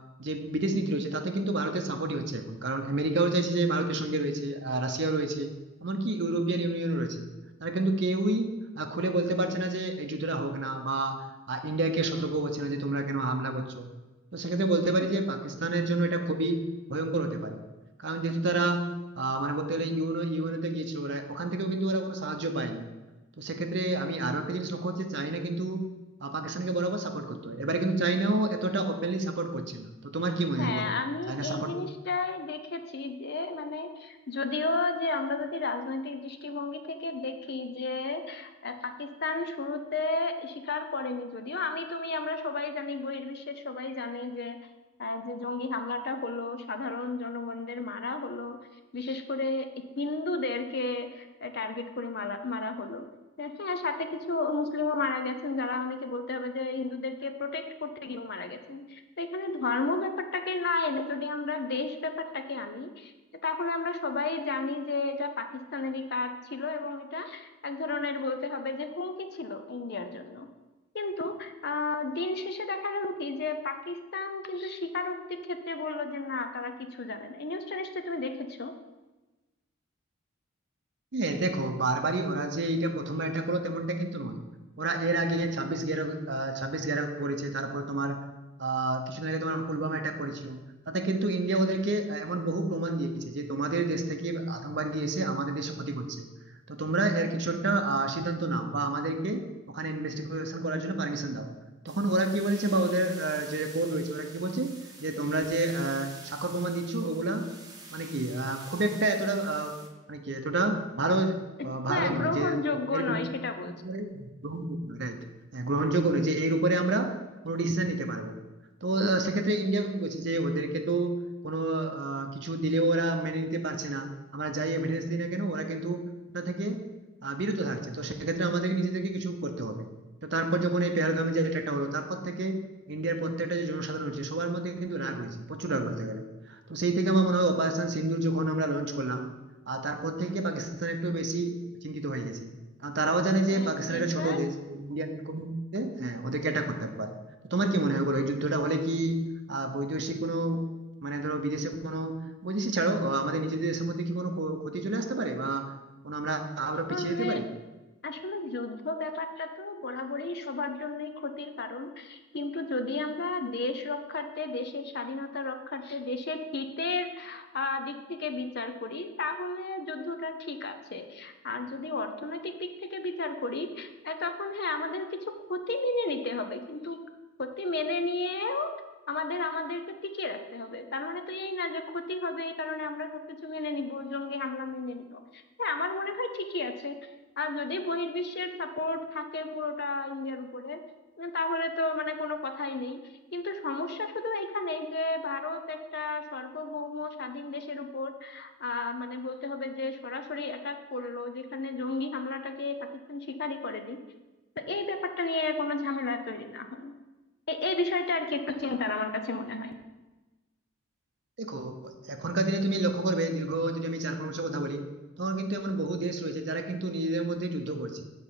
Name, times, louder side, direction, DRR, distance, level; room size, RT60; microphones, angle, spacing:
voice 1, 0.2-5.5 5.8-7.3 7.6-13.9 14.3-17.6 18.0-22.9 23.4-25.9 26.2-30.9 31.3-31.7 81.1-84.4 84.8-88.2 88.6-90.6 90.9-96.3 96.7-101.5 101.8-107.5 107.9-109.8 110.1-112.6 112.9-113.1 113.6-115.2 115.5-117.2 117.4-118.4 118.8-126.8 127.2-129.9 130.2-139.3 139.7-142.5 142.8-147.2 147.5-149.2 149.5-150.6 151.0-152.2 152.4-155.7 156.0-157.5 211.4-214.8 215.2-218.0, right 2 dB, 60° right, 6 dB, 0.8 m, -29 dB
voice 2, 30.6-44.6 45.0-48.6 48.9-49.7 50.0-53.1 53.4-63.1 63.4-70.5 70.9-78.7 111.9-113.7 143.5-144.4 156.9-157.4 158.0-175.2 175.5-177.0 177.4-178.8 179.1-187.0 187.4-190.8 191.2-193.0 193.3-204.0 204.7-206.9 207.5-209.7, left 3 dB, 55° left, 8 dB, 0.7 m, -33 dB
sound 1, 101.9-109.9, right 3 dB, 20° right, 0.9 m, -48 dB
7.9 x 4.2 x 7.0 m, 1.1 s
head